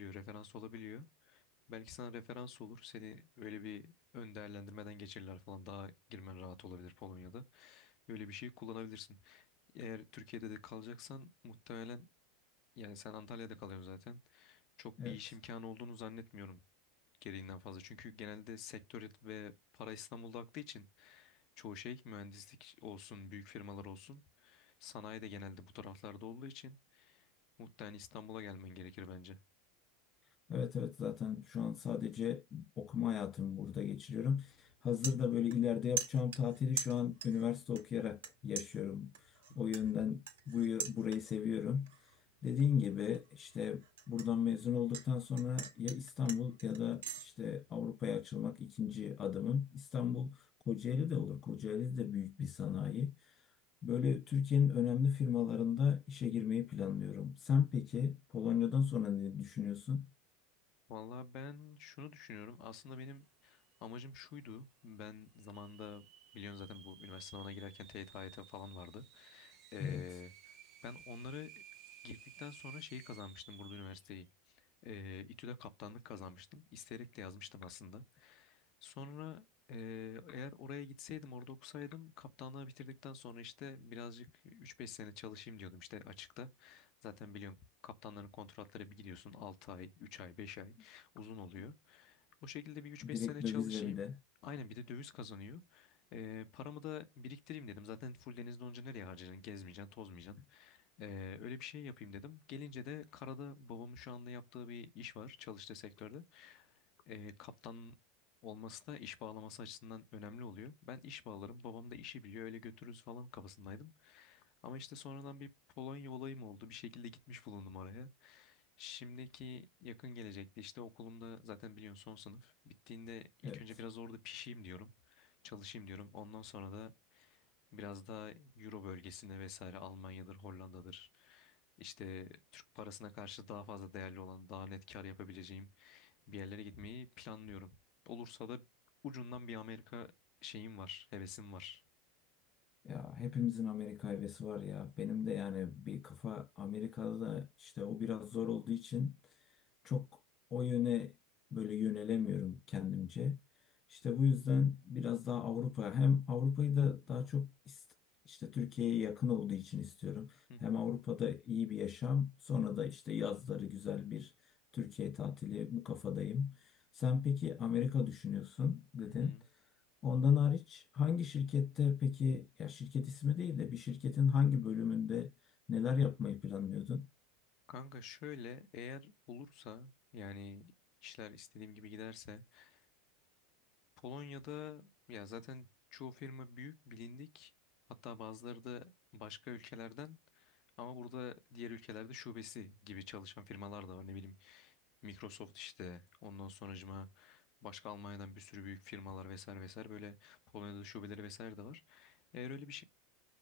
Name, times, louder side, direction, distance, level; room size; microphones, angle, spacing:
voice 1, 0.0-1.4 1.7-9.5 9.7-12.1 12.8-16.6 17.2-27.3 27.6-29.4 39.5-39.6 39.9-40.2 60.9-66.1 66.3-70.5 70.8-71.6 72.0-74.3 74.8-87.6 87.8-94.0 94.4-106.8 107.1-107.9 108.4-115.5 115.8-127.4 127.7-137.7 138.0-138.6 139.0-140.1 140.4-141.8 160.5-160.7 169.1-169.4 177.7-180.7 181.0-182.9 184.0-187.5 188.0-194.7 195.0-202.8, left 6 dB, 55° left, 1.1 m, -48 dB
voice 2, 30.5-40.2 40.5-42.1 42.4-53.5 53.8-60.1 69.8-70.0 93.0-94.1 123.4-123.6 142.8-149.2 149.8-150.1 150.5-151.1 151.5-153.4 153.9-157.8 158.3-169.4 170.0-175.3 175.7-177.1, left 8 dB, 35° left, 0.5 m, -35 dB
sound 1, 34.1-34.3 34.7-35.7 36.0-37.5 37.8-38.3 38.6-41.5 41.9-42.2 42.6-45.1 45.4-47.2, right 6 dB, 80° right, 2.0 m, -43 dB
whistling teapot, 63.1-63.2 63.4-64.0 64.5-64.6 65.3-74.1, right 10 dB, 50° right, 1.3 m, -58 dB
5.6 x 4.6 x 4.7 m
hypercardioid pair, 95°, 0 cm